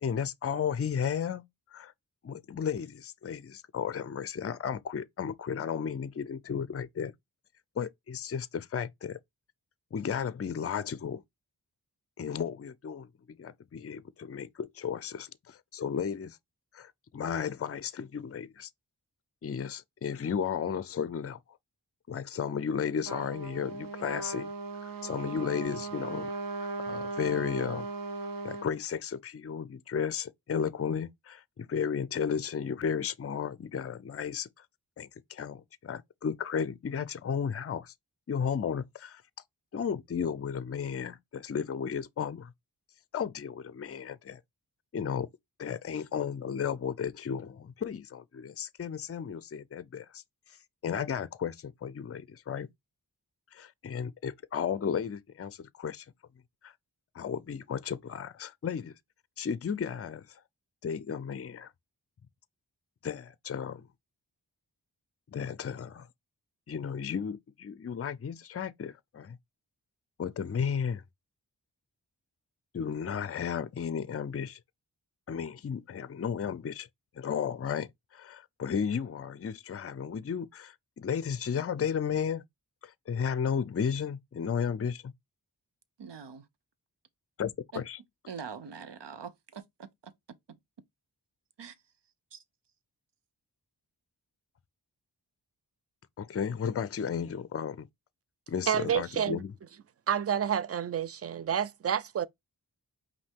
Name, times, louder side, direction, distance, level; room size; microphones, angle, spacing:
voice 1, 0.0-1.4 1.7-1.9 2.2-7.1 7.8-9.2 9.9-11.2 12.2-13.1 13.4-16.4 16.7-18.7 19.4-21.4 22.1-24.5 24.8-26.3 26.6-27.9 28.4-34.7 35.0-37.9 38.3-39.2 39.7-42.5 43.1-44.4 44.9-45.3 45.6-50.2 50.8-52.7 53.5-56.1 56.6-56.7 57.1-58.9 59.4-60.4 60.8-61.7 63.0-63.9 65.3-66.1 66.7-69.4 70.2-71.0 72.7-74.6 75.3-76.9 77.1-82.4 82.8-85.1 87.4-88.0 96.2-97.9 98.5-99.5, left 7 dB, 35° left, 0.4 m, -34 dB
Trumpet, 23.0-28.7, right 3 dB, 55° right, 0.9 m, -37 dB
voice 2, 86.0-86.5 87.7-87.8 88.3-90.1 90.5-90.6 91.6-91.8 92.3-92.4, right 6 dB, 85° right, 0.7 m, -43 dB
voice 3, 98.7-99.4 100.1-102.3, right 8 dB, 35° right, 0.4 m, -29 dB
5.3 x 2.7 x 3.5 m
wide cardioid pair, 40°, 41 cm